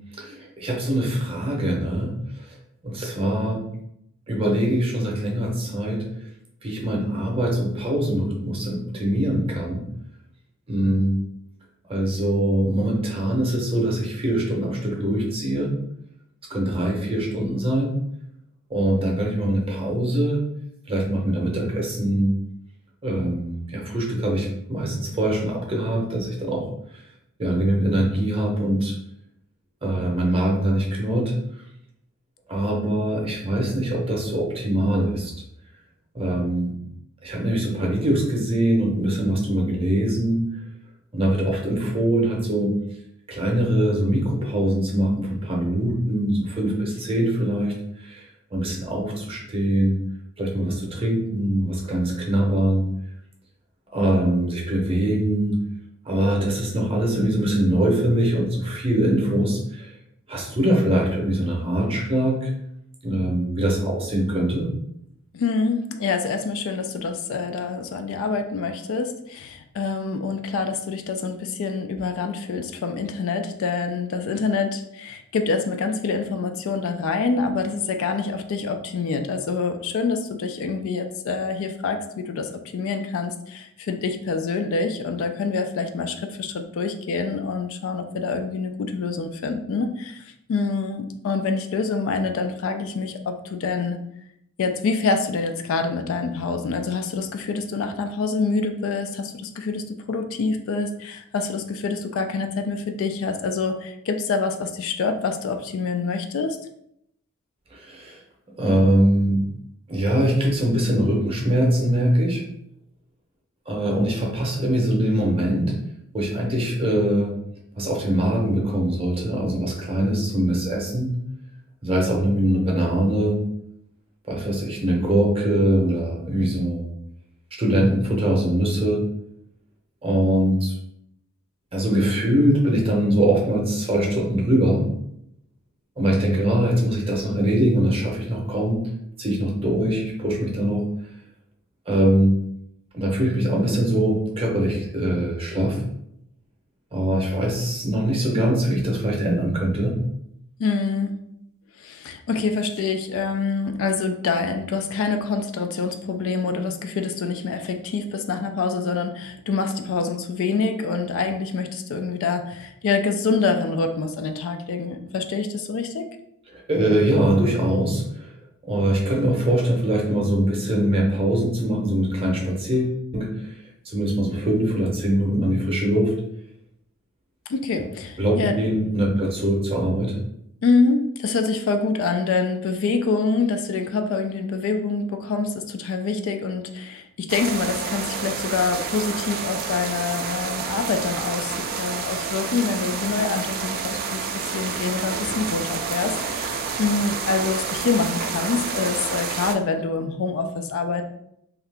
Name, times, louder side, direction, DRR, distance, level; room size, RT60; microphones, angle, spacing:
voice 1, 0.2-2.2 2.8-3.7 4.3-6.1 6.6-9.8 10.7-11.2 11.9-15.8 16.5-18.0 18.7-20.5 20.9-22.3 23.0-26.7 27.4-28.9 29.8-31.4 32.5-35.3 36.1-36.8 37.2-40.4 41.1-42.7 43.3-48.3 48.5-50.0 50.4-52.9 53.9-55.6 56.0-59.9 60.3-62.5 63.0-64.7 107.7-108.2 108.5-109.4 109.9-112.4 113.7-115.8 116.1-117.3 117.8-121.2 121.8-123.4 124.3-126.8 127.5-129.0 130.0-130.7 131.7-134.9 136.0-138.8 139.2-140.9 141.9-142.4 142.9-145.8 146.9-150.0 166.5-168.3 168.6-173.5 173.8-176.2 178.2-180.2, right 1 dB, 25° right, -1 dB, 0.7 m, -22 dB
voice 2, 65.3-90.2 90.5-94.0 94.6-106.6 150.6-151.2 151.8-166.0 177.5-178.6 180.6-201.0, left 4 dB, 65° left, 7 dB, 0.3 m, -26 dB
sound 1, 187.3-199.5, right 5 dB, 45° right, 0.3 m, -29 dB
2.7 x 2.4 x 3.3 m, 0.75 s
head